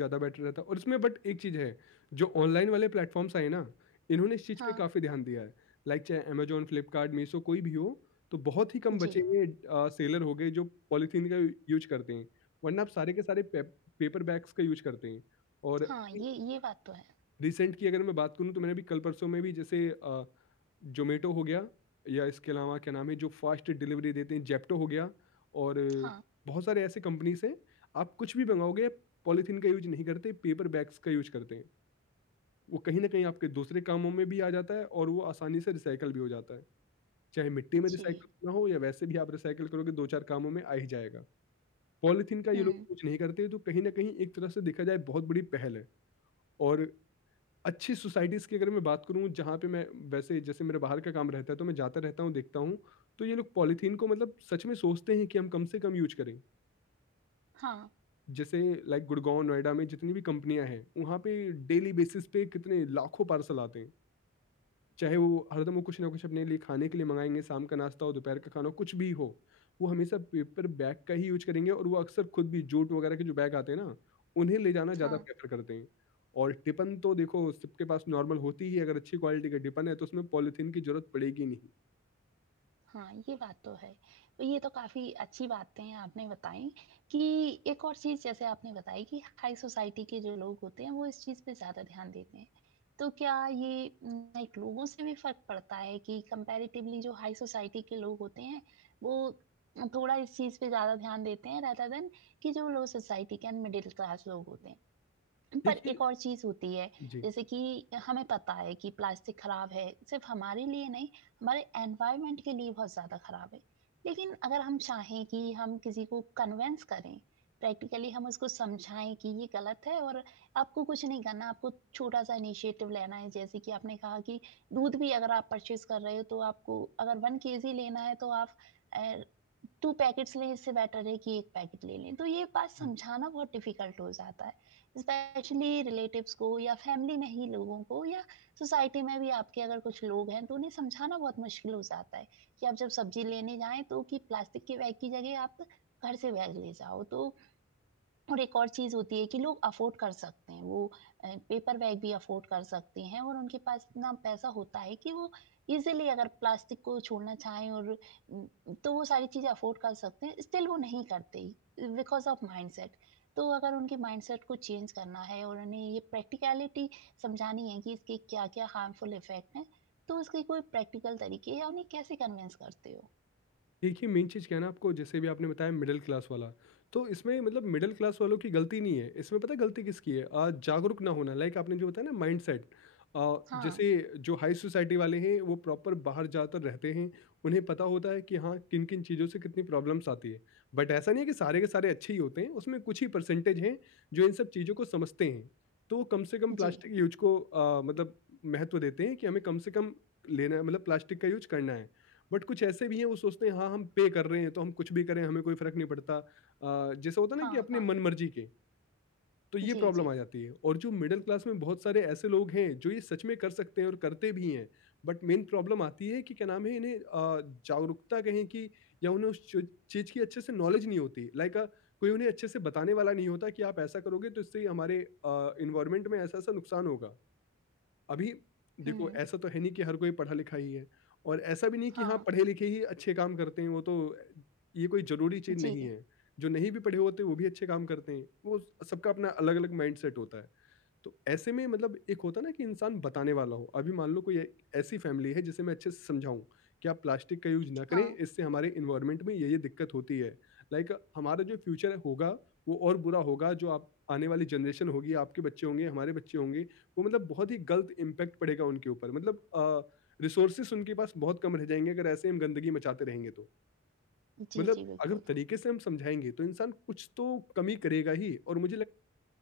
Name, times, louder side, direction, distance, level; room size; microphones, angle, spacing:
voice 1, 0.0-1.7 2.1-3.7 4.1-5.5 5.9-8.0 8.3-12.3 12.6-13.7 14.0-15.2 15.6-16.2 17.4-20.3 20.8-21.7 22.1-25.1 25.5-26.1 26.5-27.6 27.9-28.9 29.3-31.6 32.7-36.6 37.3-38.2 38.4-41.2 42.0-42.7 43.0-45.9 46.6-46.9 47.6-52.8 53.2-56.4 58.3-63.9 65.0-69.3 69.8-74.0 74.4-75.9 76.3-77.5 77.8-81.6 105.6-106.0 107.0-107.2 173.8-176.5 176.9-182.6 183.1-187.1 187.4-190.4 190.7-193.8 194.1-195.5 195.9-198.1 198.4-200.0 200.2-201.9 202.3-206.2 206.6-208.5 209.5-214.7 215.0-218.7 219.0-221.7 222.0-227.1 228.1-228.4 228.8-230.9 231.2-234.3 234.7-236.0 236.4-240.5 241.3-246.4 246.8-250.4 250.7-252.4 252.7-256.7 257.0-259.8 260.2-263.5 264.6-268.8, left 7 dB, 75° left, 0.3 m, -32 dB
voice 2, 15.9-17.0 26.0-26.2 38.0-38.2 42.5-42.9 57.6-57.9 75.0-75.2 82.9-92.5 93.0-98.6 99.0-99.3 99.8-102.1 102.4-104.7 105.5-111.1 111.4-113.6 114.0-117.2 117.6-129.2 129.8-134.5 134.9-142.3 142.6-145.5 146.0-147.3 148.3-162.9 163.4-169.6 170.1-173.0 183.5-183.8 196.6-196.8 207.4-208.0 209.7-209.9 228.8-229.2 232.0-232.2 235.6-235.9 247.9-248.1 264.4-265.0, right 8 dB, 80° right, 0.3 m, -36 dB
11.0 x 7.1 x 3.0 m
head